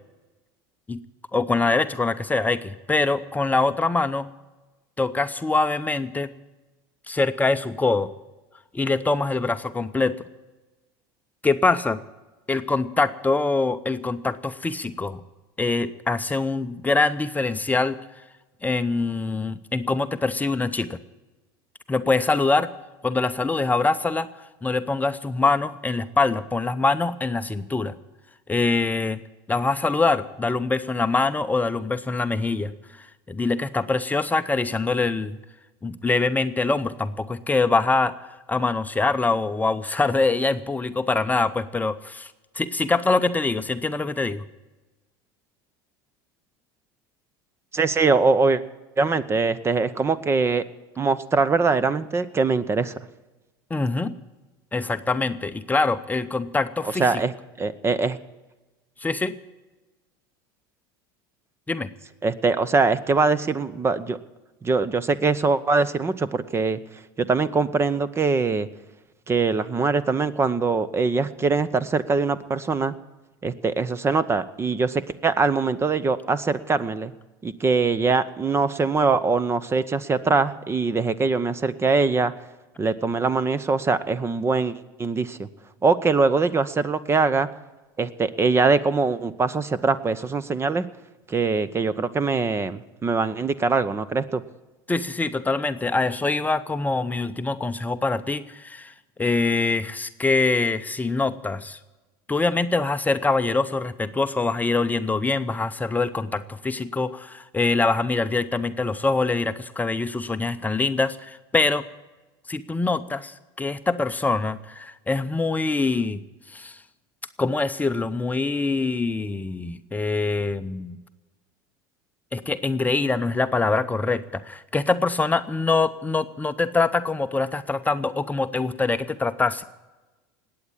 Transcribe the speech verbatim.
y, o con la derecha, con la que sea, X, pero con la otra mano tocas suavemente cerca de su codo y le tomas el brazo completo. ¿Qué pasa? El contacto, el contacto físico eh, hace un gran diferencial en, en cómo te percibe una chica. Le puedes saludar, cuando la saludes, abrázala, no le pongas tus manos en la espalda, pon las manos en la cintura. Eh, la vas a saludar, dale un beso en la mano o dale un beso en la mejilla. Dile que está preciosa acariciándole el- levemente el hombro. Tampoco es que vas a, a manosearla o, o a abusar de ella en público para nada, pues, pero si, si capta lo que te digo, si entiendo lo que te digo. Sí, sí, o- o- obviamente, este, es como que mostrar verdaderamente que me interesa. Ujú, exactamente. Y claro, el contacto O sea, es, físico. es, es- Sí, sí, dime. este, o sea, es que va a decir, va- yo, yo, yo sé que eso va a decir mucho porque yo también comprendo que, que las mujeres también cuando ellas quieren estar cerca de una persona, este, eso se nota. Y yo sé que al momento de yo acercármele y que ella no se mueva o no se eche hacia atrás y deje que yo me acerque a ella, le tome la mano y eso, o sea, es un buen indicio. O que luego de yo hacer lo que haga, este, ella dé como un paso hacia atrás, pues esos son señales que, que yo creo que me, me van a indicar algo, ¿no crees tú? Sí, sí, sí, totalmente. A eso iba como mi último consejo para ti. Eh, es que si notas, tú obviamente vas a ser caballeroso, respetuoso, vas a ir oliendo bien, vas a hacerlo del contacto físico, eh, la vas a mirar directamente a los ojos, le dirás que su cabello y sus uñas están lindas, pero si tú notas que esta persona es muy, ¿cómo decirlo? Muy... eh, es que engreída no es la palabra correcta. Que esta persona no, no, no te trata como tú la estás tratando o como te gustaría que te tratase.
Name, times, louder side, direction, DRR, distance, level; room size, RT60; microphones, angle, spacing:
voice 1, 1.3-4.3 5.0-6.3 7.1-8.1 8.7-10.1 11.4-12.0 12.5-15.2 15.6-18.0 18.6-21.0 21.9-22.7 23.0-24.3 24.6-27.9 28.5-29.2 29.5-32.7 33.0-35.4 35.8-38.1 38.5-44.4 53.7-54.1 54.7-57.1 59.0-59.3 61.7-61.9 94.9-98.9 99.2-101.8 102.3-111.8 112.5-116.2 116.5-116.8 117.4-121.0 122.3-129.6, left 3 dB, 15° left, 10 dB, 0.7 m, -24 dB
voice 2, 47.7-48.6 49.0-50.6 51.0-52.9 56.8-57.3 57.6-58.2 62.2-64.2 64.6-66.8 67.2-68.7 69.3-72.9 73.4-77.1 77.4-82.3 82.8-85.5 85.8-87.5 88.0-90.9 91.3-94.4, right 4 dB, 20° right, 16 dB, 0.7 m, -22 dB
20.0 x 8.6 x 7.3 m, 1.1 s
hypercardioid pair, 95°, 12 cm